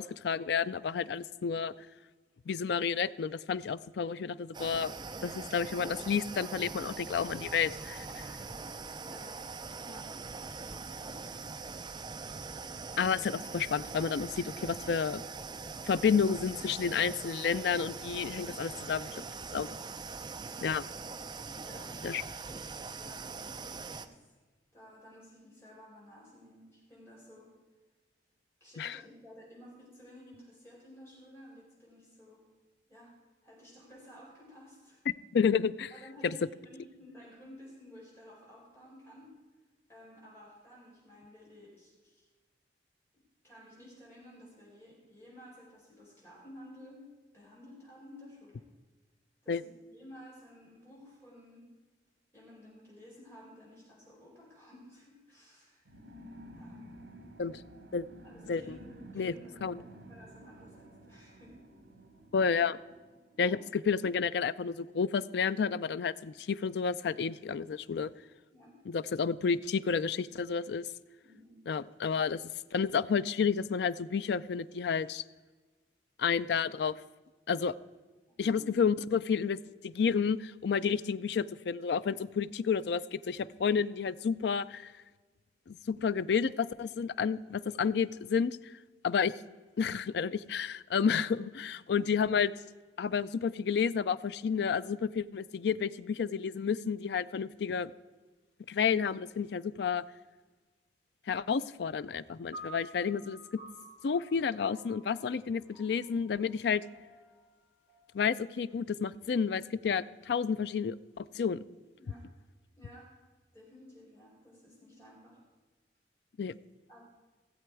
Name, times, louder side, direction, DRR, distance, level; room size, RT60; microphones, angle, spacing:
voice 1, 0.0-1.7 2.5-4.9 5.2-8.3 13.0-15.2 15.9-19.1 19.5-19.8 20.6-20.8 22.0-22.2 28.8-29.0 35.3-35.9 49.5-49.6 57.4-57.6 57.9-58.0 58.5-58.7 59.2-59.3 59.6-59.8 62.3-62.8 63.4-68.1 68.9-70.9 71.7-72.4 72.7-75.2 76.2-77.0 77.5-77.7 78.4-79.6 79.8-84.9 85.7-88.6 89.0-89.3 89.8-92.5 93.0-97.9 98.7-100.0 101.3-103.4 104.0-106.8 108.1-111.6 116.4-116.5, left 6 dB, 65° left, 15 dB, 0.4 m, -30 dB
sound 1, 4.5-24.1, right 4 dB, 25° right, 0.5 m, -42 dB
voice 2, 8.9-9.4 9.8-10.1 10.5-11.5 20.5-20.7 21.6-21.9 23.0-23.7 24.0-24.4 24.7-27.5 28.6-32.4 32.9-33.2 33.4-35.0 35.9-39.4 39.9-42.3 43.4-47.1 47.3-48.7 49.4-51.7 52.3-56.0 56.5-56.8 58.2-59.5 60.1-61.6 63.4-63.6 68.5-68.7 71.2-71.6 78.3-78.6 112.0-112.2 112.7-113.1 113.5-115.4 116.9-117.0, left 1 dB, 15° left, -6 dB, 4.5 m, -54 dB
sound 2, 55.8-64.0, right 1 dB, 75° right, 2.0 m, -52 dB
sound 3, 102.5-109.0, right 1 dB, 30° left, 4.0 m, -52 dB
16.5 x 7.8 x 4.7 m, 1.3 s
head